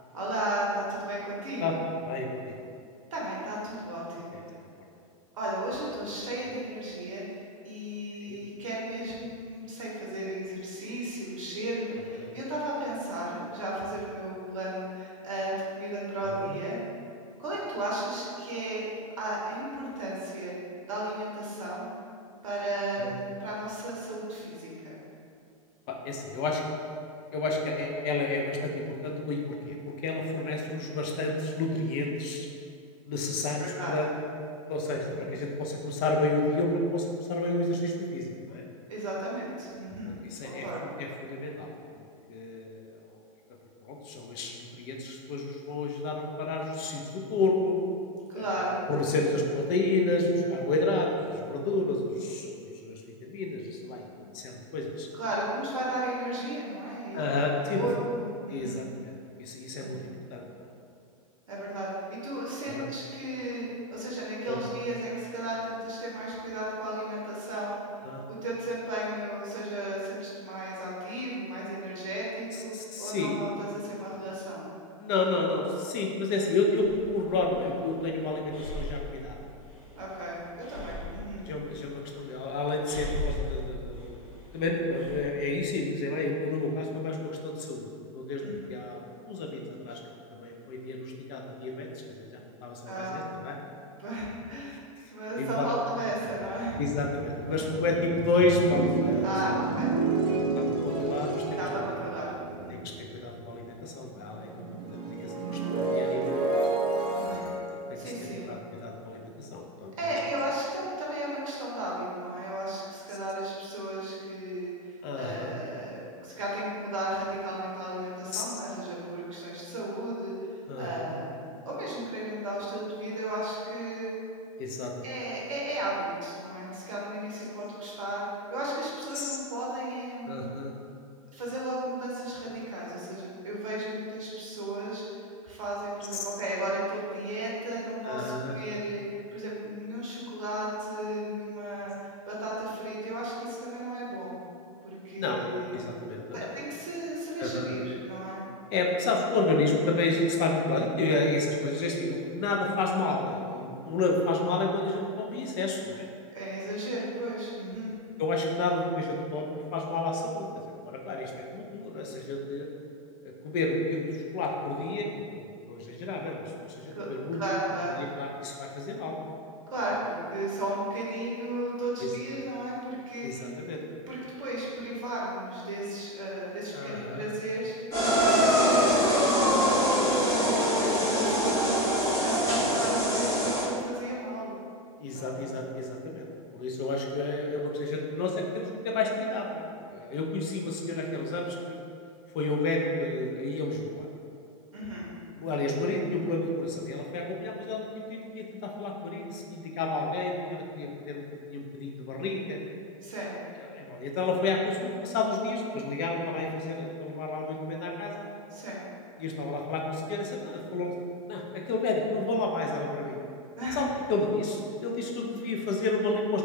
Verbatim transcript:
Olá, está tudo bem Está contigo? tudo bem contigo. Também está tudo ótimo. Ok, Olha, hoje eu estou cheia de energia e, e quero mesmo, comecei a fazer exercício, mexer-me. ok. Eu estava a pensar, já a fazer o meu plano, ah, de comida para o dia. Qual é que tu achas que é a importância da alimentação para, Uhum. para a nossa saúde física? Pá, é assim, eu acho eu acho que é ela é bastante importante, e porquê? Porque ela fornece-nos bastantes nutrientes necessários Verdade, para ou seja, para que a gente possa começar bem o dia ou para que possa começar bem o exercício físico, não é? exatamente. Uhum, Portanto, isso é é fun concordo. é fundamental, porque, portanto, pronto, são estes nutrientes que depois nos vão ajudar a preparar os tecidos do corpo, Claro, fornecer as proteínas, os carboidratos, as gorduras, os os as vitaminas, e sei lá, e uma série de coisas. claro, nos vai dar energia, não é? E Aham, o sim, corpo. Uhum. exatamente. Isso isso é muito importante. É verdade. E tu Aham. sentes que, ou seja, naqueles Hum. dias em que se calhar tentas ter mais cuidado com a alimentação, Hã. o teu desempenho, ou seja, sentes-te mais ativo, mais S energético, ou não sim. notas assim uma relação? Não, não, não. Sim, mas é assim, eu eu por norma, eu tenho uma alimentação já cuidada. Ok, eu também. Uhum. Já é uma já é uma questão de a além de ser por causa da da da também é é isso e dizer bem, no meu caso foi mais uma questão de saúde. Eu desde que Uhum. há uns anos atrás que também foi diagnosticado diabetes, quer dizer, já não estava só mais lento, Ah, não é? E mas só mal pronto. começa, não é? Exatamente. Mas como é tipo dois pronto, Ah, ok. está tudo controlado, mas tem que Estava ter controlado. tem que ter cuidado com a alimentação, não é? Além de de tem essa questão diária, Uhum. tem que Sim, se ter um sim. bocado de cuidado com a alimentação, portanto É, eu acho que tam- também é uma questão de hábito, não é? Eu acho que se calhar as pessoas que, aham. eh, que se calhar têm que mudar radicalmente a alimentação, não é? Seja por questões de saúde, Aham. ah, ou mesmo quererem mudar o estilo de vida, eu acho que Exatamente. é, é, é hábito, não é? Se calhar no início pode custar. Eu acho que as pessoas não S podem é, aham. fazer logo mudanças radicais, ou seja, eu vejo muitas pessoas que fazem, por exemplo, ok, agora eu estou de dieta, não posso Aham. comer, por exemplo, nenhum chocolate, nenhuma batata frita. Eu acho que isso também não é bom, Não, porque exatamente, te- não. tem que se saber Aham. gerir, não é? É, porque sabes, o organismo também a gente está habituado e e essas coisas, é assim, nada faz mal, não é? O problema que faz mal é quando a gente come em excesso, não é? É exagero, pois. Uhum. Eu acho que nada do que a gente come faz mal à saúde, quer dizer, agora claro, isto é como tudo, não é? Se a gente, eh, comer um quilo de chocolate por dia, não estou a exagerar, não é? Mas se a gente comer Cla- muito Claro, chocolate por dia, claro. claro que isso vai fazer mal. Claro, porque só um bocadinho todos os Ex dias, não é? Porque, exatamente. porque depois privarmos desses, ah, desses pequenos Aham. prazeres, não sei se se vai estar a fazer aquilo que não fazia mal, não Exato, é? exato, exatamente. Por isso eu acho que é é uma coisa que nós é que temos que ter mais cuidado. Eh, eu conheci uma senhora há aqueles anos que foi ao médico, eh, ia a Lisboa. Uhum. O aliás, o marido tinha um problema de coração e ela foi acompanhar, mas ela tinha pedido que ia tentar falar com o marido, se indicava alguém, porque ela queria ter um tinha um bocadinho de barriga. Certo, Eh, bom, então ela foi à consulta, passados uns dias, depois ligaram para lá e fazer para levar lá uma encomenda à casa, certo. e eu estava lá a falar com a senhora, e a senhora falou: "Não, aquele médico não vou lá mais", ela para mim. Sabe o que é que ele disse? Ele disse que eu devia fazer uma lipo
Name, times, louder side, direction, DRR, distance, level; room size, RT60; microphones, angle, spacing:
voice 1, 0.1-1.8 3.1-4.3 5.3-16.8 17.4-18.9 19.2-20.5 20.9-21.9 22.4-25.0 33.6-33.9 38.9-40.1 40.4-40.8 48.3-49.1 55.1-57.2 57.5-58.8 59.8-60.1 61.5-67.8 68.3-74.7 80.0-81.4 88.4-88.7 92.9-93.2 94.0-96.8 97.6-97.7 99.2-100.4 101.6-102.8 107.1-107.5 107.9-108.5 110.0-114.7 115.2-120.3 120.7-124.2 125.0-130.5 131.3-135.0 135.4-144.4 144.8-148.4 156.3-157.9 166.9-167.1 167.4-168.0 169.7-173.6 174.1-177.9 178.2-184.5 185.1-185.6 194.7-195.1 203.0-203.4 208.5-208.8 213.6-213.8, right 1 dB, 65° right, -4 dB, 0.7 m, -34 dB
voice 2, 2.0-2.7 4.3-4.4 8.2-8.4 12.1-12.3 16.3-16.6 23.0-23.1 25.9-26.6 27.3-32.5 33.1-34.3 34.7-38.6 40.2-40.7 41.0-41.8 42.3-42.8 43.8-47.8 48.3-48.6 48.9-55.1 57.1-57.9 58.5-60.4 62.7-62.8 64.5-64.7 68.0-68.2 72.5-73.3 75.0-79.4 81.5-84.2 84.5-87.9 88.1-90.0 90.3-93.6 95.4-95.7 96.8-99.6 100.3-101.6 102.7-102.8 103.1-106.4 107.9-110.2 115.0-115.5 118.3-118.4 120.7-121.1 124.6-124.9 129.1-129.4 130.3-130.7 138.0-138.5 145.2-145.4 145.7-146.5 147.4-147.7 148.7-156.1 158.2-160.5 160.8-162.7 163.2-167.4 168.0-169.2 172.0-172.1 173.2-173.8 176.7-177.2 185.0-186.3 186.5-191.8 192.3-194.1 195.4-202.6 203.7-208.3 209.2-210.9 211.3-213.2 213.7-216.4, left 2 dB, 40° left, 1 dB, 0.4 m, -31 dB
Breathing, 76.8-85.2, left 1 dB, 70° left, 0.8 m, -39 dB
sound 1, 96.0-103.8 104.1-109.2, right 3 dB, 25° right, 0.4 m, -31 dB
Tea Kettle Whistling On A Gas Stove, 177.9-183.6, equal, 20° left, 1.1 m, -24 dB
2.9 x 2.3 x 3.0 m, 2.4 s
figure-of-eight pair, 95°, 18 cm